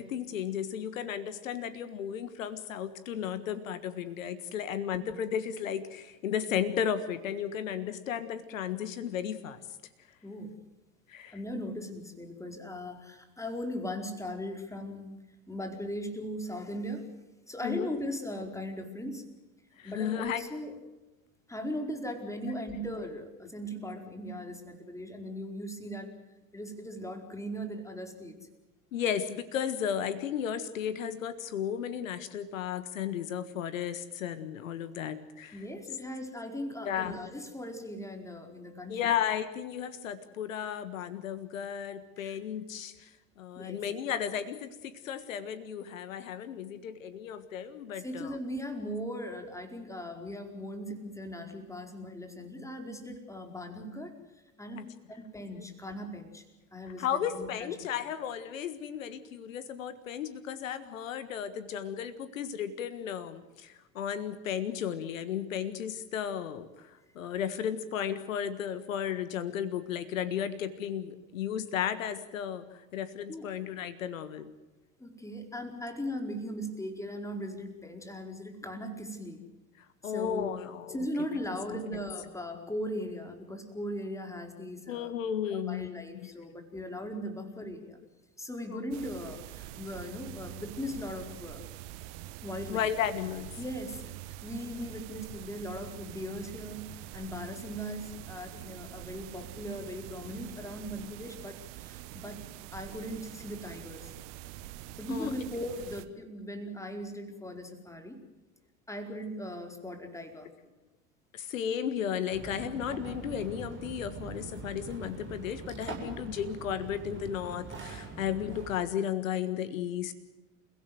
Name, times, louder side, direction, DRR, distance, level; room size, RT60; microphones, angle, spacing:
voice 1, 0.0-9.6 11.1-11.4 17.6-18.0 19.8-20.5 28.9-35.6 36.8-37.2 38.9-43.1 43.4-48.4 54.7-54.9 57.0-74.5 80.0-81.0 84.9-86.3 88.7-88.8 92.7-93.5 105.1-105.3 111.3-120.1, left 9 dB, 70° left, 13 dB, 1.6 m, -34 dB
voice 2, 10.2-10.5 11.3-15.2 15.5-17.1 17.5-19.2 19.8-20.7 21.5-26.1 26.5-28.5 35.5-39.1 42.2-42.4 43.6-44.0 48.0-54.1 54.6-56.4 56.7-57.7 73.3-73.5 75.0-79.4 80.0-80.5 80.9-85.1 85.5-88.0 88.4-91.6 92.4-92.9 93.6-96.9 97.1-102.4 102.7-104.1 105.0-108.2 108.9-110.5, equal, 5° left, 4 dB, 4.7 m, -39 dB
sound 1, 88.9-106.1, right 14 dB, 55° right, 1.5 m, -45 dB
sound 2, 112.3-118.7, right 4 dB, 30° right, 7.5 m, -43 dB
29.5 x 17.0 x 7.8 m, 1.1 s
figure-of-eight pair, 65°, 41 cm